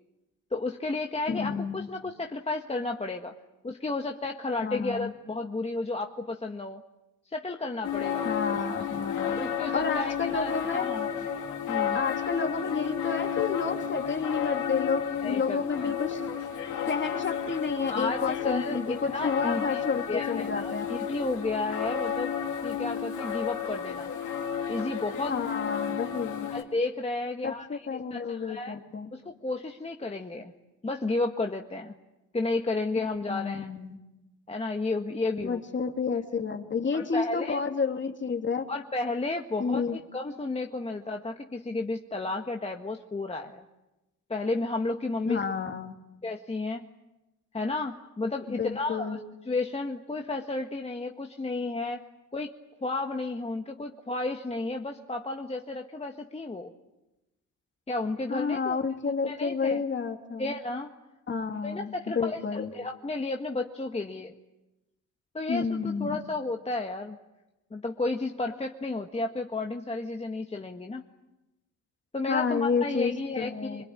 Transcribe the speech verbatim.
तो उसके लिए क्या है कि आपको कुछ ना हम्म। कुछ सेक्रीफाइस करना पड़ेगा। उसकी हो सकता है हाँ खर्राटे की हाँ आदत बहुत बुरी हो जो आपको पसंद ना हो, सेटल करना पड़ेगा। हाँ और उसकी हो हाँ। और सकता है कि आजकल हाँ लोगों में हाँ हाँ हम्म आजकल लोगों में यही तो है कि लोग सेटल ही नहीं करते, लोग नहीं लोगों में करते। बिल्कुल सहन शक्ति नहीं है एक परसेंट की आजकल भी, कुछ इतना हुआ घर इजी हो छोड़ के गया चले है ना, जाते हैं। इजी हो गया है मतलब कि क्या कहते हैं, गिव अप कर देना। इजी बहुत हो गया हाँ वही, है। आज देख रहे हैं कि हाँ सबसे नहीं पहले रिश्ता चल लोग वही रहा है, करते हैं। उसको कोशिश नहीं करेंगे, बस गिव अप कर देते हैं कि नहीं करेंगे, हम जा रहे हैं। हम्म। है ना, ये भी ये भी हो गया। मुझे भी ऐसे लगता है, ये और चीज तो पहले बहुत जरूरी चीज है और पहले बहुत ही कि कम सुनने को मिलता था कि किसी के बीच तलाक या डाइवोर्स हो रहा है। पहले में हम लोग की मम्मी हाँ कैसी हैं, है ना, मतलब इतना बिल्कुल। सिचुएशन, कोई फैसिलिटी नहीं है, कुछ नहीं है, कोई ख्वाब नहीं है उनके, कोई ख्वाहिश नहीं है, बस पापा लोग जैसे रखे वैसे थी वो। क्या उनके घर नहीं थे, हाँ उनके उनके लिए सपने तो नहीं थे? वही रहा था। थे ना। वही ना, हाँ सेक्रीफाइस बिल्कुल। करते हैं अपने लिए, अपने बच्चों के लिए। तो ये सब तो थोड़ा सा हम्म। होता है यार, मतलब कोई चीज परफेक्ट नहीं होती, आपके अकॉर्डिंग सारी चीजें नहीं चलेंगी ना। तो मेरा हाँ तो ये मानना चीज यही तो है कि है।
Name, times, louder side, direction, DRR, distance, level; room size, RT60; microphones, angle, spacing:
voice 1, 0.5-3.3 3.6-6.8 7.3-8.3 9.4-11.1 11.7-12.0 15.2-15.9 17.9-19.8 20.1-22.3 22.6-24.1 24.7-25.3 26.5-28.8 29.1-30.5 30.8-31.9 32.3-33.7 34.5-35.6 36.9-37.6 38.7-43.7 44.3-45.4 46.2-46.9 47.5-49.2 49.5-52.0 52.3-52.5 52.8-56.7 57.9-58.8 59.3-59.8 60.4-60.9 61.6-64.3 65.3-67.2 67.7-71.0 72.1-73.8, left 2 dB, 20° left, 3 dB, 1.7 m, -32 dB
voice 2, 1.3-1.9 4.6-5.1 8.2-9.4 9.7-10.9 11.9-16.2 16.9-20.9 25.3-26.5 27.4-29.1 33.3-34.0 35.4-38.7 39.6-40.0 45.2-45.9 48.5-49.2 58.3-60.6 61.3-62.7 65.5-66.2 72.3-73.8, left 5 dB, 40° left, 4 dB, 3.1 m, -30 dB
sound 1, 7.8-26.6, left 8 dB, 80° left, 3.8 m, -32 dB
27.5 x 21.0 x 9.9 m, 1.0 s
cardioid pair, 90°, 30 cm